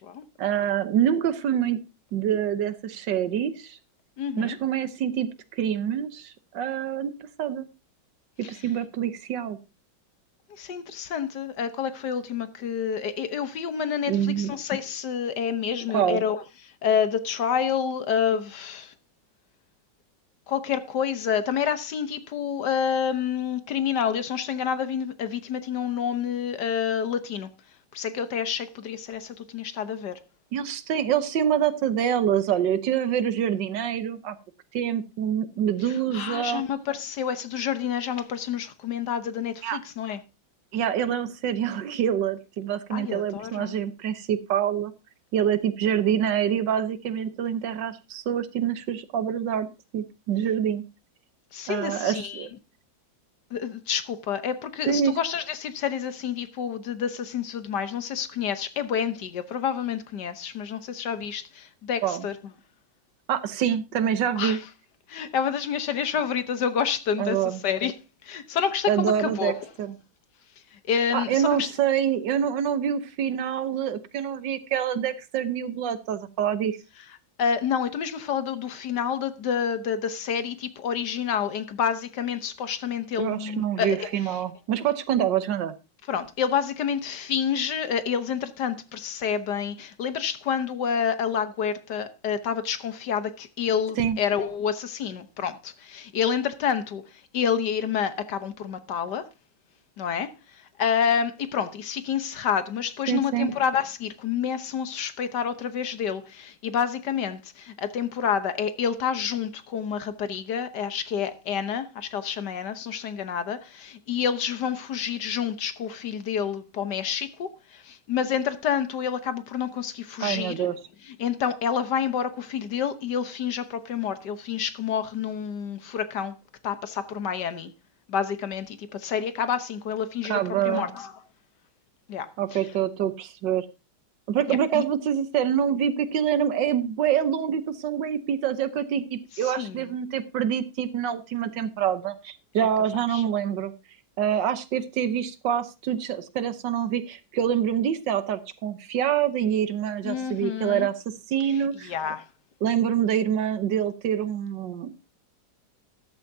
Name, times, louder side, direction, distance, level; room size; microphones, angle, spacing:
voice 1, 0.4-1.8 2.1-3.8 4.4-7.1 7.4-7.7 8.4-9.6 14.1-14.5 15.9-16.2 30.5-34.4 34.7-36.6 39.6-39.8 40.7-44.9 45.3-49.7 49.9-50.8 51.7-52.5 54.9-55.1 62.0-62.3 63.3-64.6 67.2-67.6 68.9-69.5 69.8-69.9 71.1-76.8 83.2-85.7 94.0-94.2 103.1-103.5 120.2-120.7 130.3-130.9 132.4-133.6 134.3-143.7 144.2-151.9 152.6-154.9, right 9 dB, 65° right, 1.6 m, -26 dB
voice 2, 4.2-4.6 8.4-8.6 10.5-16.4 16.8-18.9 20.5-27.5 27.9-30.2 35.8-40.2 42.9-43.7 51.5-52.5 53.5-62.4 64.4-64.7 65.1-68.0 68.2-69.7 70.7-71.7 77.4-84.4 86.1-99.3 100.0-120.7 121.1-126.3 126.6-127.7 128.1-131.1 132.1-132.6 134.5-134.8 139.3-139.9 143.1-143.2 150.0-150.9 151.5-152.3, left 8 dB, 60° left, 1.5 m, -28 dB
14.0 x 11.5 x 2.7 m
omnidirectional pair, 2.2 m